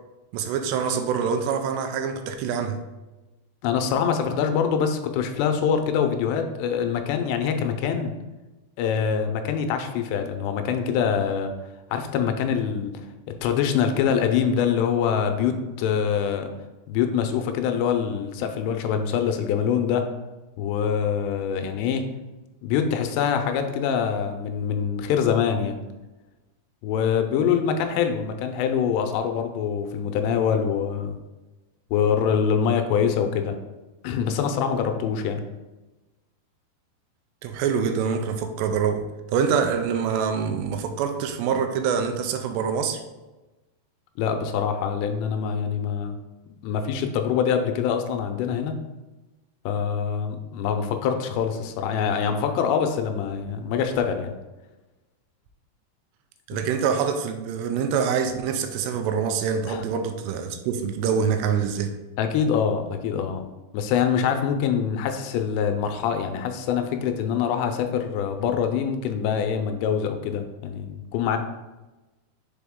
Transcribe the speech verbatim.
ما سافرتش انا اصلا بره، لو انت تعرف عنها حاجه ممكن تحكي لي عنها. انا الصراحه ما سافرتهاش برضو، بس كنت بشوف لها صور كده وفيديوهات. آه، المكان يعني هي كمكان، آه، مكان يتعاش فيه فعلا. هو مكان كده، آه، عارف انت المكان ال- التراديشنال كده القديم ده، اللي هو بيوت آه، بيوت مسقوفه كده، اللي هو السقف اللي هو شبه المثلث الجمالون ده. ويعني ايه، بيوت تحسها حاجات كده من من خير زمان يعني. وبيقولوا المكان حلو، المكان حلو، واسعاره برضه في المتناول، و... والميه كويسه وكده. بس انا الصراحه ما جربتوش يعني. طب حلو جدا، أنا ممكن افكر اجربه. طب انت ما ما فكرتش في مره كده ان انت تسافر بره مصر؟ لا بصراحه، لان انا ما يعني ما ما فيش التجربه دي قبل كده اصلا عندنا هنا. ف ما فكرتش خالص الصراحه يعني. يعني بفكر اه، بس لما يعني ما اجي اشتغل يعني. لكن انت حاطط في ال- ان انت عايز نفسك تسافر بره مصر، يعني تقضي برضه تشوف الجو هناك عامل ازاي. اكيد اه، اكيد اه، بس يعني مش عارف، ممكن حاسس المرحله يعني، حاسس انا فكره ان انا اروح اسافر بره دي ممكن بقى ايه، اما اتجوز او كده يعني، يكون معايا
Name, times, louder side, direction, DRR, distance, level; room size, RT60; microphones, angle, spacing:
voice 1, 0.3-2.8 37.4-43.0 56.5-61.9, right 6 dB, 85° right, 7 dB, 2.8 m, -25 dB
voice 2, 3.6-8.1 8.8-11.5 11.9-12.9 13.3-16.5 16.9-20.1 20.6-22.0 22.6-25.8 26.8-31.2 31.9-33.5 34.0-35.4 44.2-46.2 46.6-48.8 49.7-54.3 56.5-56.6 59.7-59.8 62.2-63.5 63.7-71.4, left 7 dB, 85° left, 6 dB, 2.8 m, -24 dB
6.8 x 4.1 x 3.6 m, 1.1 s
omnidirectional pair, 4.8 m